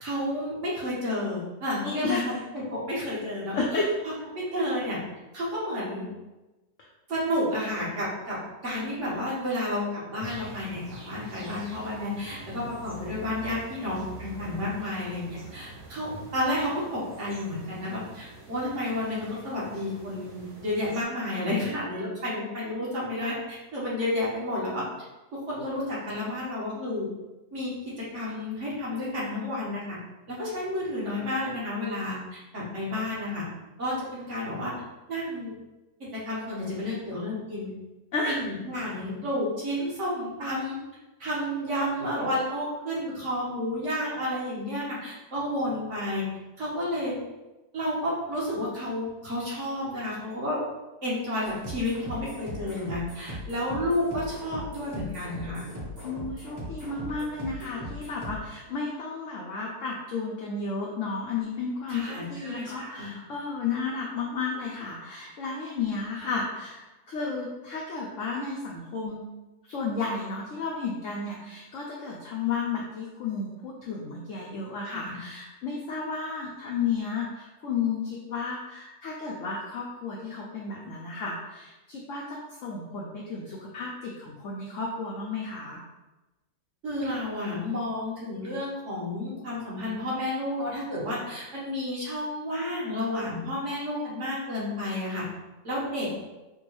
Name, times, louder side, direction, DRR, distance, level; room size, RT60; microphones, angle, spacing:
voice 1, 0.0-5.0 5.3-6.1 7.1-24.8 25.3-27.1 27.5-30.0 30.3-33.4 33.8-34.8 35.1-35.5 36.1-37.7 38.2-40.8 41.2-46.3 46.6-47.2 47.7-50.6 51.0-55.7 61.9-63.1 74.8-75.1 86.8-95.3 95.6-96.1, left 1 dB, 50° right, -6 dB, 1.2 m, -31 dB
voice 2, 1.8-2.3 3.5-3.9 6.8-6.9 38.1-38.3 56.0-69.3 69.7-85.8, left 4 dB, 85° left, -2 dB, 0.6 m, -32 dB
sound 1, 10.2-21.0, right 1 dB, 80° right, 0.4 m, -45 dB
sound 2, 51.4-58.4, equal, 20° right, 0.4 m, -39 dB
4.5 x 2.2 x 3.0 m, 1.1 s
omnidirectional pair, 1.9 m